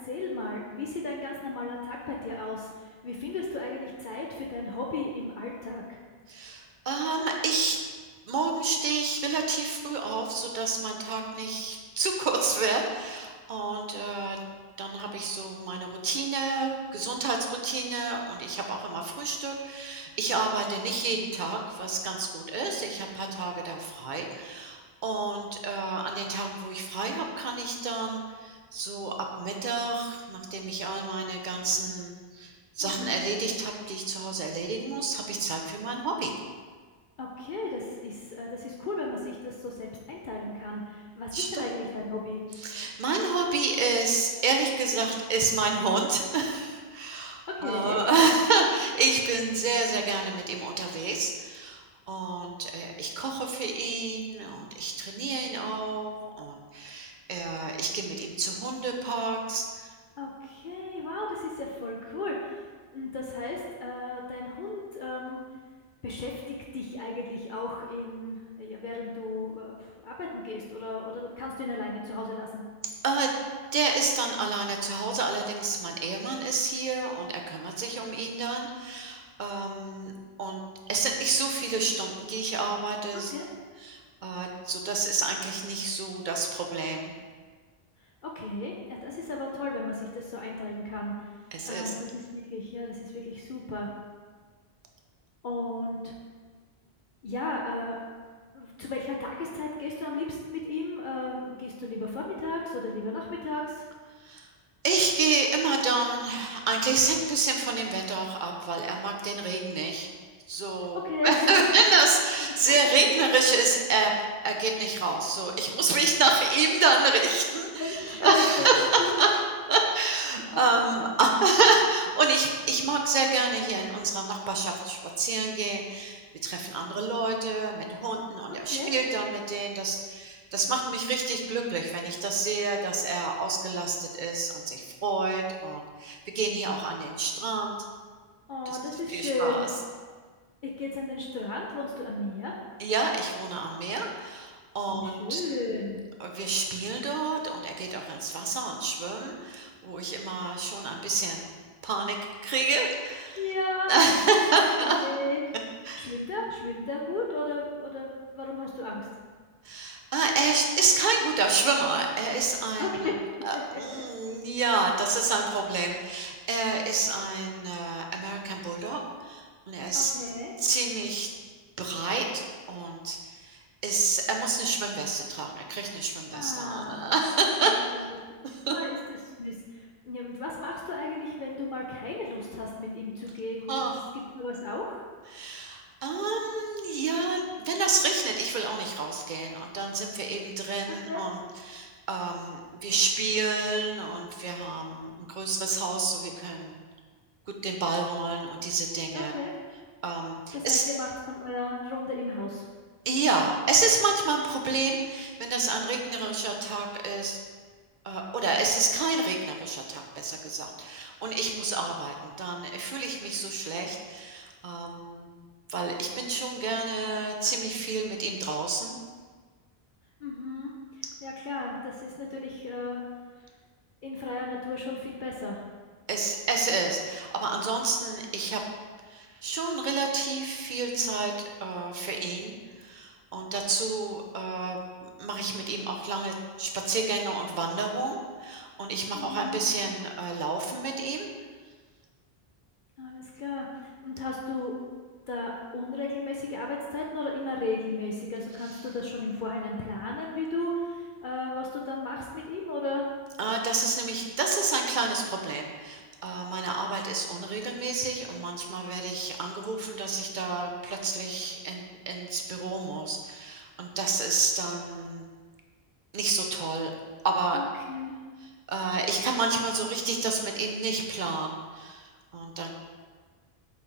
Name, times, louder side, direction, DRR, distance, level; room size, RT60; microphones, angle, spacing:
voice 1, 0.0-6.0 32.8-33.2 37.2-42.4 47.5-48.0 60.2-62.6 62.9-65.4 66.0-72.6 83.3-83.5 88.2-91.1 91.6-93.9 95.4-96.1 97.2-98.0 98.5-103.9 110.9-111.4 113.1-113.3 116.0-116.3 117.8-118.7 118.9-119.2 128.7-128.9 138.5-139.6 140.6-142.6 144.9-146.0 153.4-153.9 154.7-155.4 156.0-159.1 162.8-163.2 163.9-164.0 169.9-170.5 176.3-177.1 177.6-178.1 178.7-183.7 184.1-185.0 190.9-191.2 199.1-199.5 200.5-202.6 220.2-223.0 224.0-225.6 239.1-239.6 243.0-243.7 244.0-244.8 245.3-253.1 267.5-268.1, left 2 dB, 60° left, -1 dB, 0.7 m, -34 dB
voice 2, 6.3-7.8 8.3-14.4 14.8-36.3 41.3-41.7 42.6-59.9 73.0-73.3 73.7-80.1 80.4-80.6 80.9-83.3 83.8-87.1 91.5-91.9 104.2-104.5 104.8-110.1 110.5-111.0 111.2-114.1 114.4-119.3 119.7-137.7 138.7-139.7 142.8-145.4 146.2-151.5 151.8-153.4 153.9-155.0 155.8-156.1 159.6-163.1 163.4-170.1 170.6-171.3 171.8-173.2 173.4-178.1 178.4-178.8 183.7-184.0 185.3-191.4 191.7-196.7 197.6-199.3 200.0-200.8 203.1-207.4 208.0-215.3 215.7-219.0 226.1-228.6 229.1-231.3 231.6-232.5 232.8-234.8 235.2-241.3 253.4-265.2 266.1-266.9 267.2-267.6 268.7-272.0 272.3-272.7, right 4 dB, 55° right, 2 dB, 0.8 m, -28 dB
7.1 x 4.0 x 3.3 m, 1.5 s
omnidirectional pair, 1.0 m